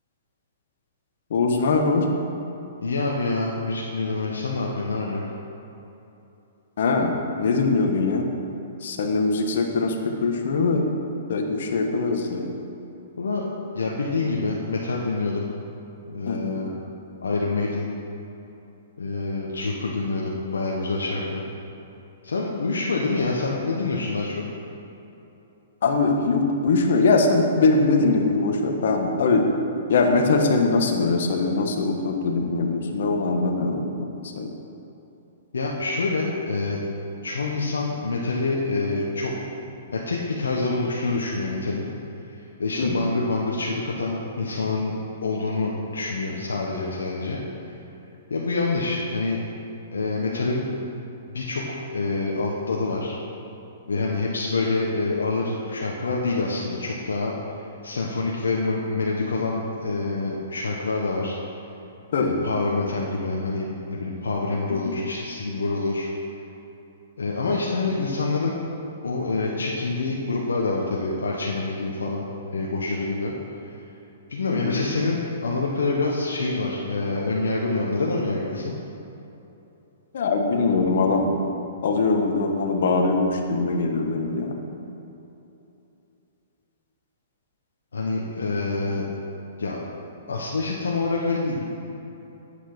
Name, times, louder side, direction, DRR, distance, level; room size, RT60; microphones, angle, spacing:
voice 1, 1.3-2.1 6.8-7.1 7.4-8.3 8.8-10.9 11.3-12.5 16.3-16.7 25.8-29.5 29.9-34.5 42.8-43.0 62.1-62.4 64.8-64.9 74.5-74.8 80.1-81.3 81.8-84.5, left 3 dB, 65° left, 3 dB, 1.5 m, -22 dB
voice 2, 2.8-5.2 13.2-13.5 13.7-15.5 16.0-16.7 17.2-17.8 19.0-21.4 22.2-24.3 35.5-36.8 37.2-39.3 39.9-41.9 42.3-44.9 45.2-47.4 48.3-49.4 49.9-50.6 51.3-53.2 53.9-61.4 62.2-66.1 67.2-68.6 69.0-72.2 72.5-73.3 74.3-78.7 87.9-89.1 89.6-89.8 90.3-91.6, left 3 dB, 80° left, -3 dB, 1.2 m, -26 dB
10.5 x 8.3 x 5.8 m, 2.9 s
hypercardioid pair, 120°, 0 cm